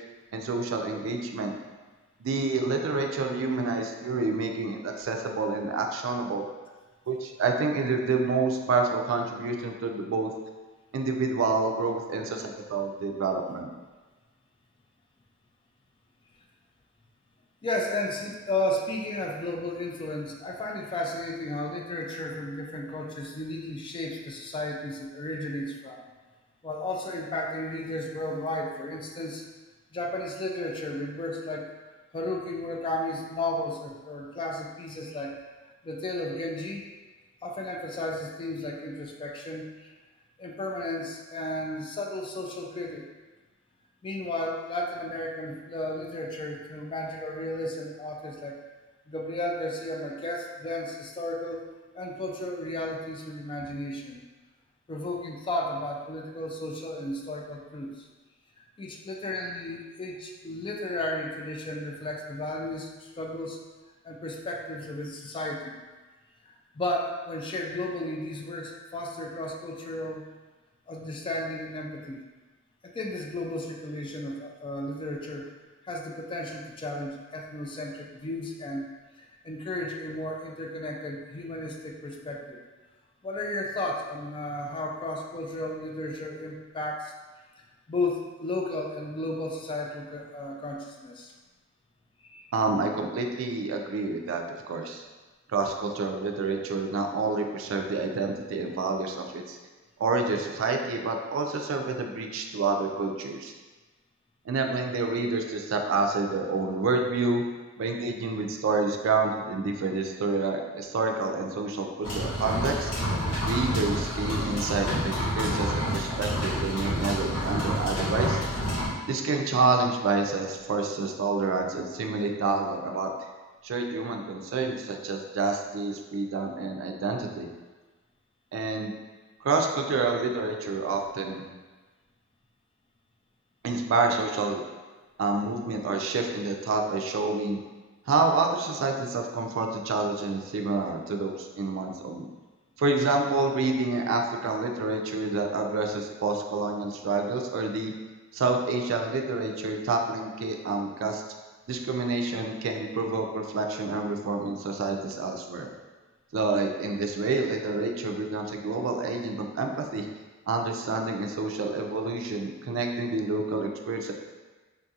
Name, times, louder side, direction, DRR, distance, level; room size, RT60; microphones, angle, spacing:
voice 1, 0.3-1.5 2.2-6.5 7.1-10.3 10.9-13.7 92.5-95.0 95.5-99.6 100.0-103.5 104.5-107.4 107.8-112.9 113.4-118.4 119.1-123.1 123.6-127.5 128.5-128.9 129.4-131.4 133.6-134.6 135.2-137.6 138.1-142.3 142.8-147.9 148.3-151.2 151.7-155.7 156.3-160.1 160.5-164.1, right 3 dB, 80° right, 4 dB, 0.4 m, -28 dB
voice 2, 17.6-26.0 26.6-29.4 29.9-31.7 32.1-35.4 35.8-36.9 37.4-39.9 40.4-43.1 44.0-48.6 49.1-51.7 51.9-54.2 54.9-58.1 58.6-63.6 64.0-65.8 66.4-70.2 70.9-72.2 72.8-75.5 75.8-78.8 79.2-82.6 83.2-87.1 87.9-91.3 92.2-92.5, left 1 dB, 25° left, 1 dB, 0.3 m, -34 dB
sound 1, 112.0-118.9, equal, 75° left, 1.3 m, -29 dB
3.6 x 2.3 x 2.7 m, 1.3 s
head